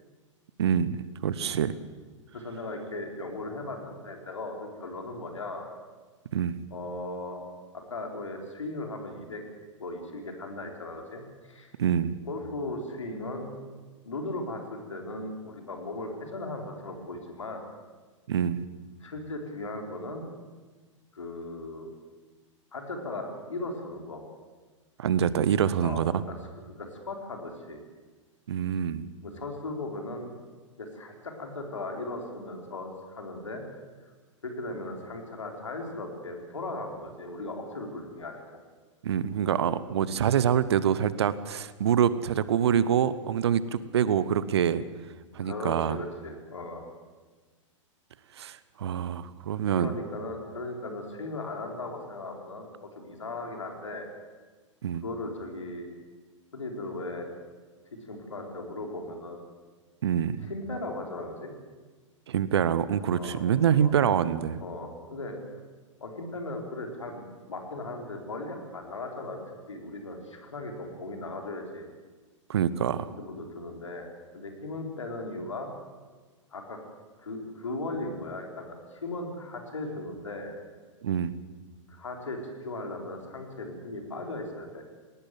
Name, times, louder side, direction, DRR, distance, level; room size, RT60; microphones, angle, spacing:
voice 1, 0.6-1.7 6.3-6.6 11.8-12.2 18.3-18.6 25.0-26.2 28.5-29.1 39.0-44.8 45.3-46.0 48.4-49.9 54.8-55.1 60.0-60.5 62.3-64.6 72.5-73.1 81.0-81.4, right 8 dB, 55° right, 16 dB, 1.0 m, -26 dB
voice 2, 2.3-5.7 6.7-7.4 7.7-9.4 9.8-11.7 12.3-13.5 14.0-17.7 19.0-20.3 21.1-21.9 22.7-24.2 25.8-26.4 26.8-27.8 29.2-30.3 30.8-33.6 34.4-38.4 45.4-46.8 49.8-54.1 55.0-55.9 56.5-57.3 58.1-59.4 60.4-61.5 63.1-63.4 63.7-63.9 64.6-65.4 66.0-69.4 69.7-71.9 72.9-74.1 74.3-75.7 76.5-76.8 77.2-80.5 81.9-84.8, left 2 dB, 70° left, 3 dB, 4.3 m, -37 dB
20.0 x 18.5 x 7.9 m, 1.4 s
figure-of-eight pair, 105°, 16 cm